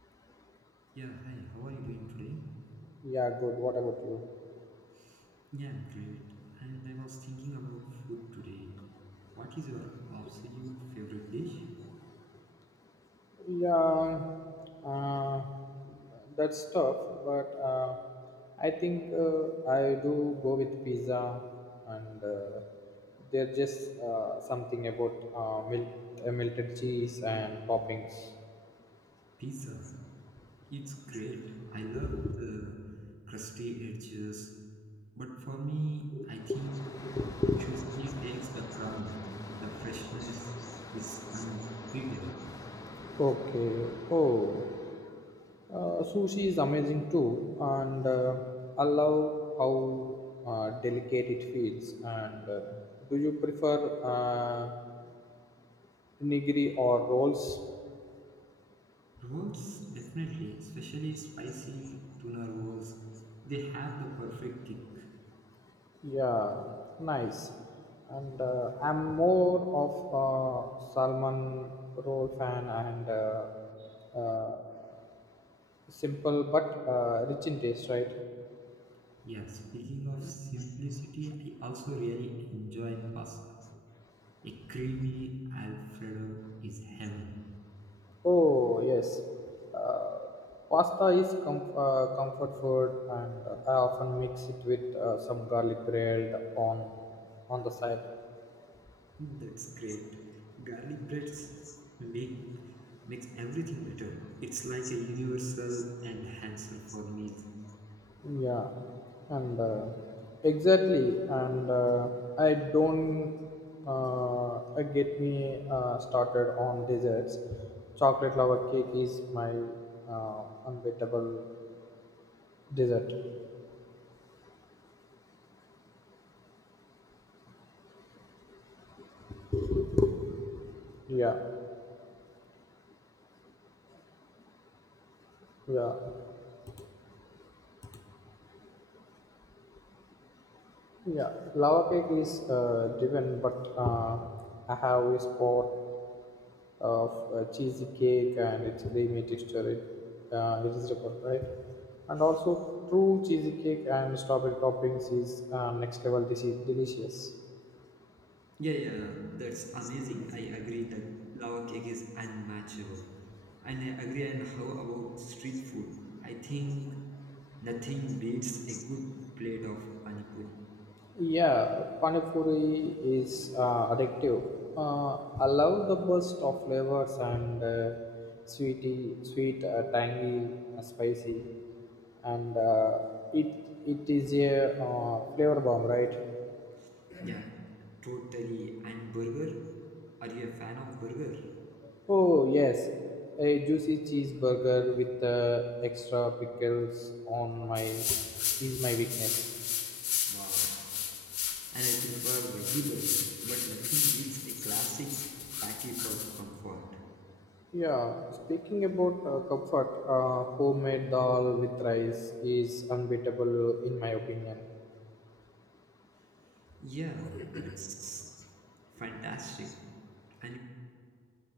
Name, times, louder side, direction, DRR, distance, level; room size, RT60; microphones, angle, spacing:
voice 1, 1.0-2.4 5.0-5.2 5.5-6.2 6.6-8.7 9.4-11.6 29.4-29.9 30.7-32.8 33.3-34.5 35.2-36.8 37.6-40.6 40.9-42.4 47.4-47.6 59.2-62.9 63.4-65.1 73.8-73.9 79.2-83.6 84.4-87.3 99.2-100.1 100.6-101.5 102.0-102.5 103.1-107.4 158.6-163.1 163.6-165.9 166.2-167.0 167.6-169.1 169.4-170.5 180.4-180.6 186.8-186.9 187.2-187.5 188.0-189.6 190.2-191.4 200.3-200.9 201.7-205.2 205.6-206.8 216.8-218.3 218.9-219.7 220.4-220.6, right 1 dB, 35° right, 4 dB, 0.6 m, -39 dB
voice 2, 3.0-4.2 13.4-14.2 14.8-15.4 16.4-16.9 17.2-18.0 18.6-21.4 21.9-22.6 23.3-23.7 24.0-25.9 26.2-28.0 32.1-32.3 36.2-44.7 45.7-48.4 48.8-49.3 49.6-50.1 50.5-51.2 51.5-51.7 52.0-52.6 53.1-54.7 56.2-57.5 66.0-66.6 67.0-67.3 68.1-70.7 71.0-71.7 72.0-73.5 74.1-74.6 76.0-78.1 80.2-80.3 88.2-89.1 89.7-90.2 90.7-94.3 94.6-96.3 96.6-96.9 97.5-98.0 108.2-108.7 109.3-109.9 110.4-112.1 112.4-113.3 113.9-117.2 118.0-119.7 120.1-121.4 122.7-123.0 129.5-130.1 131.1-131.4 135.7-136.0 141.1-144.2 144.7-145.7 146.8-149.2 149.5-149.8 150.3-151.4 152.1-152.6 152.9-157.3 160.1-160.3 171.2-174.4 174.8-177.9 178.6-180.5 181.0-181.4 182.2-183.0 183.3-183.5 183.9-186.1 187.1-187.4 192.1-192.7 193.4-196.3 196.6-196.9 197.3-198.0 198.6-199.3 207.7-208.2 208.5-212.1 212.4-214.5 217.3-217.4, left 2 dB, 15° left, 8 dB, 0.3 m, -30 dB
sound 1, 197.8-206.4, left 11 dB, 85° left, 0.7 m, -33 dB
7.8 x 6.0 x 6.7 m, 2.2 s
head